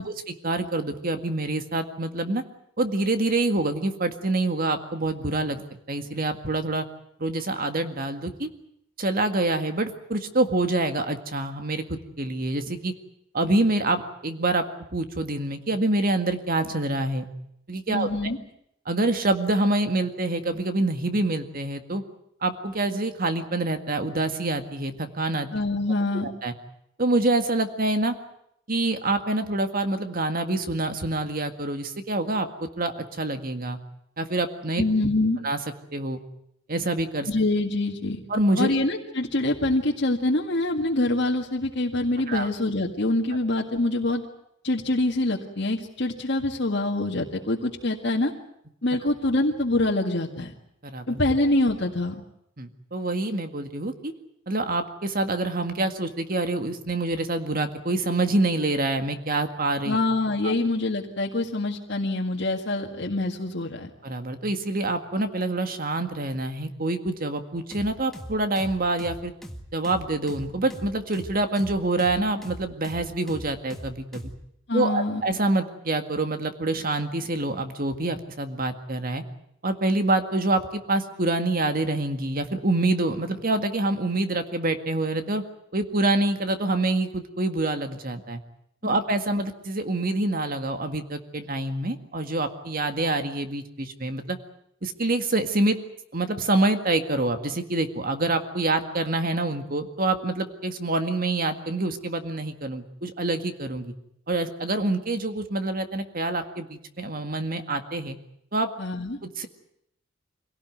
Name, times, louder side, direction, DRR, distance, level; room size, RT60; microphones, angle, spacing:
voice 1, 0.0-2.4 2.8-5.6 5.9-6.9 7.2-8.5 9.0-12.9 13.3-14.6 14.9-17.3 17.7-18.1 18.9-22.0 22.4-25.5 26.2-26.5 27.0-28.2 28.7-33.8 34.2-34.8 35.4-35.6 35.9-36.2 36.7-37.3 38.3-38.7 42.3-42.5 50.8-51.2 52.6-54.1 54.5-60.0 60.4-60.5 64.0-69.3 69.7-74.2 74.7-79.2 79.6-85.4 85.7-88.4 88.8-94.4 94.8-95.8 96.1-103.9 104.3-108.2 108.5-108.7 109.2-109.5, right 2 dB, 45° right, 7 dB, 1.9 m, -26 dB
voice 2, 17.9-18.4 25.5-26.3 34.8-35.4 37.3-38.2 38.6-44.2 44.6-48.3 48.8-50.5 51.1-52.2 59.9-63.9 74.7-75.2 88.8-89.0 108.8-109.2, left 2 dB, 60° left, 0 dB, 1.9 m, -25 dB
sound 1, 67.7-74.4, equal, ahead, 1.9 m, -40 dB
25.0 x 17.5 x 9.3 m, 0.76 s
head